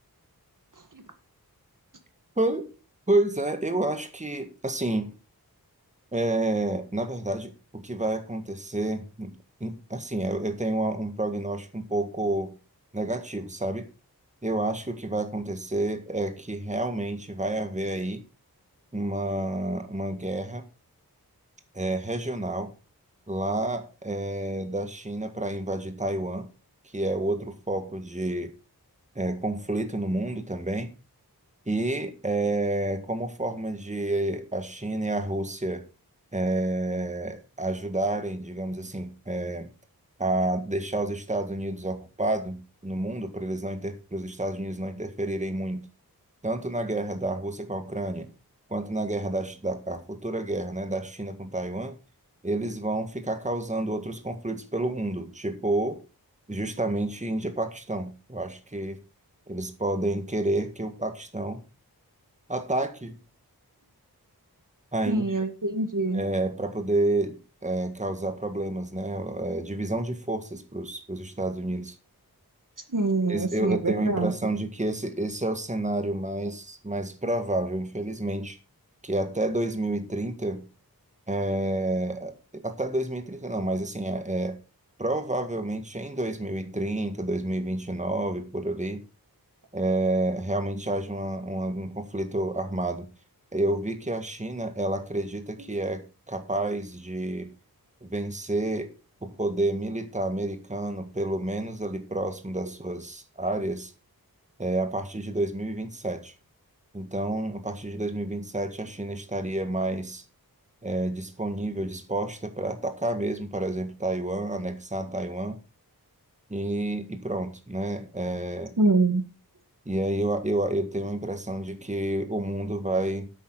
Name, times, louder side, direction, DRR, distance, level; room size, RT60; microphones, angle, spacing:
voice 1, 2.4-2.7 3.1-5.1 6.1-9.3 9.6-12.5 12.9-13.9 14.4-18.2 18.9-20.6 21.7-22.7 23.3-26.5 26.9-28.5 29.1-30.9 31.7-35.8 36.3-39.7 40.2-45.8 46.4-48.3 48.7-51.9 52.4-56.0 56.5-59.0 59.5-61.6 62.5-63.2 64.9-65.4 66.1-71.9 73.2-78.6 79.0-80.6 81.3-84.5 85.0-89.0 89.7-93.1 93.5-97.5 98.0-98.9 99.2-103.9 104.6-106.3 106.9-110.2 110.8-115.6 116.5-118.7 119.8-123.3, right 1 dB, 20° right, 7 dB, 1.7 m, -29 dB
voice 2, 65.1-66.2 72.9-74.3 118.8-119.2, right 2 dB, 55° right, 7 dB, 1.9 m, -25 dB
11.0 x 8.9 x 4.1 m, 0.31 s
wide cardioid pair, 60°, 37 cm